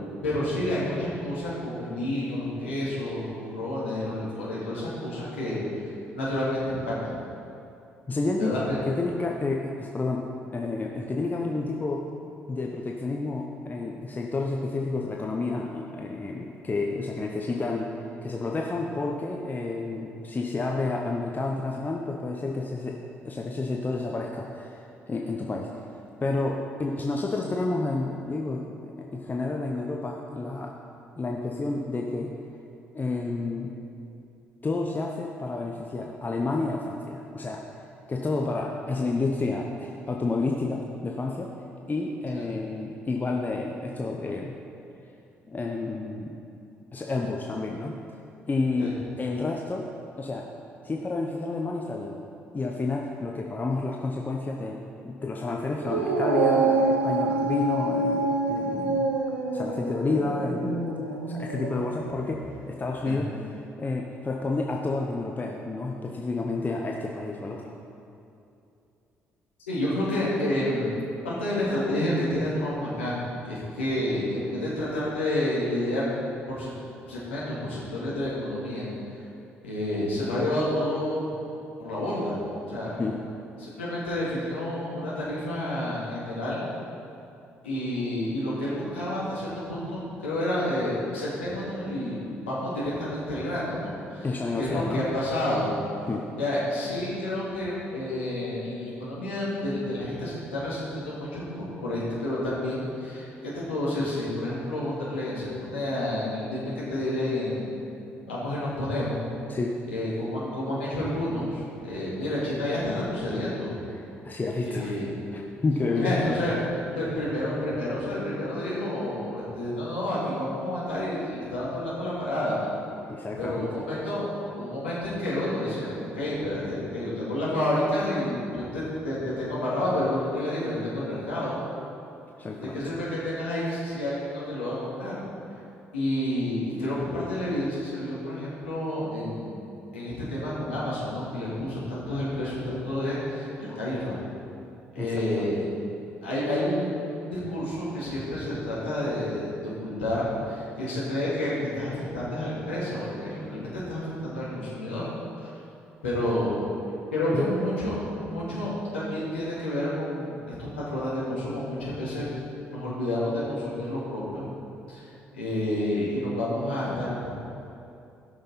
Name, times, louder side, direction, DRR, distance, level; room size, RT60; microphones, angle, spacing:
voice 1, 0.2-5.6 6.1-7.1 8.4-8.8 42.3-42.4 48.8-48.9 63.0-63.2 69.7-70.9 71.2-73.2 73.4-76.2 76.5-76.7 77.1-78.8 79.6-81.3 81.8-82.4 82.7-82.9 83.6-86.6 87.6-94.3 94.6-95.7 96.4-103.3 103.7-107.8 108.3-109.2 109.9-113.7 114.6-115.1 116.0-116.6 116.9-122.7 123.4-131.6 132.6-135.2 135.9-139.6 139.9-144.2 144.9-145.6 146.2-155.1 155.4-155.5 156.0-156.6 157.1-162.3 162.7-164.5 164.9-165.0 165.3-167.3, left 1 dB, 80° left, -8 dB, 2.2 m, -29 dB
voice 2, 8.1-8.5 8.9-10.3 10.5-12.0 12.5-23.0 23.2-30.7 31.2-32.3 32.9-33.7 34.6-37.6 38.1-41.5 41.9-44.5 45.5-46.3 46.9-48.0 48.5-48.9 49.2-49.9 50.2-50.5 50.8-52.2 52.5-59.1 59.5-60.9 61.3-63.3 63.8-67.7 83.0-83.2 94.2-95.0 96.1-96.3 109.5-109.7 113.9-115.0 115.3-116.4 123.1-123.7 132.3-132.8 143.7-143.8 145.0-145.5 156.2-156.3 157.3-157.5, left 3 dB, 25° left, 0 dB, 0.9 m, -30 dB
Dog, 55.8-62.4, right 3 dB, 85° right, 0.9 m, -27 dB
16.5 x 6.5 x 4.3 m, 2.7 s
figure-of-eight pair, 45°, 6 cm